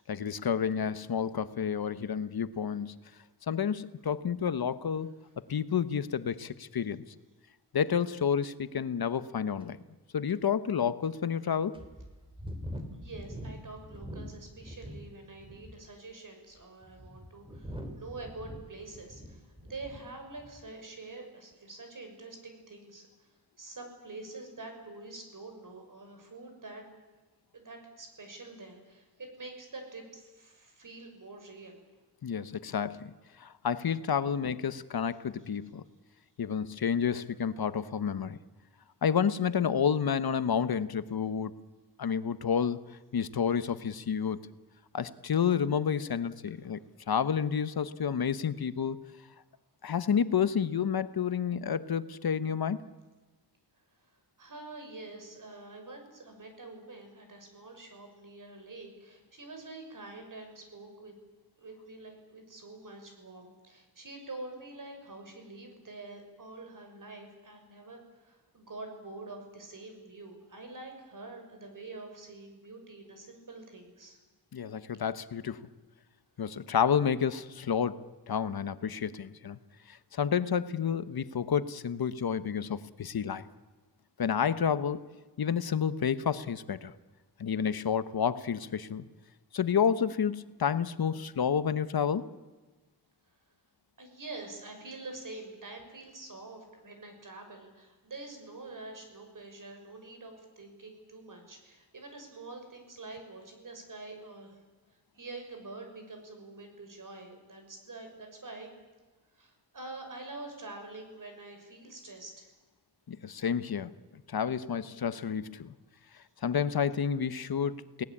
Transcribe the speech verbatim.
like discovering a small cafe or hidden viewpoints. Sometimes talking to a local a people gives the best experience. They tell stories we can never find online. So do you talk to locals when you travel? Yes, I talk locals especially when I need suggestions or I want to know about places. They have like su- share s- such interesting things. Some places that tourists don't know or food that that it's special there. It makes the trip f- feel more real. Yes, exactly. I feel travel makes us connect with the people. Even strangers become part of our memory. I once met an old man on a mountain trip who would, I mean, who told me stories of his youth. I still remember his energy. Like travel introduces us to amazing people. Has any person you met during a trip stayed in your mind? Ah, yes. Uh, I once uh, met a woman at a small shop near a lake. She was very kind and spoke with with me like with so much warmth. She told me like how she lived there all her life and never got bored of the same view. I like her the way of seeing beauty in a simple things. Yeah, actually, that's beautiful. Because travel makes us slow down and appreciate things, you know. Sometimes I feel we forgot simple joy because of busy life. When I travel, even a simple breakfast feels better, and even a short walk feels special. So, do you also feel time moves slower when you travel? Uh, Yes, I feel the same. Time feels soft when I travel. There is no rush, no pressure, no need of thinking too much. Even a small things like watching the sky or hearing a bird becomes a moment to joy. That's the that's why uh, I love traveling when I feel stressed. Yeah, same here. Travel is my stress relief too. Sometimes I think we should take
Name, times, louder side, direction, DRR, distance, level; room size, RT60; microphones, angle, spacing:
voice 1, 0.1-3.0 3.5-5.1 5.5-7.0 7.7-9.8 10.1-11.8 32.2-35.8 36.4-38.4 39.0-41.5 42.0-42.8 43.1-44.5 44.9-46.8 47.1-49.0 49.8-52.8 74.5-75.7 76.4-78.0 78.3-79.6 79.9-83.5 84.2-85.0 85.4-86.9 87.4-89.1 89.5-92.2 113.1-113.9 114.3-115.7 116.4-118.0, left 7 dB, 60° left, 13 dB, 1.1 m, -30 dB
sound 1, 9.6-9.7 10.3-10.4 11.0-11.1 11.7-15.1 15.4-15.9 16.6-20.1 20.4-20.7, equal, 10° right, 3.5 m, -43 dB
voice 2, 12.9-23.1 23.6-26.8 27.5-31.8 54.4-61.1 61.6-74.2 94.0-104.6 105.1-108.7 109.3-112.5, right 2 dB, 50° right, 4 dB, 6.3 m, -46 dB
29.0 x 18.5 x 8.7 m, 1.3 s
wide cardioid pair, 115°, 41 cm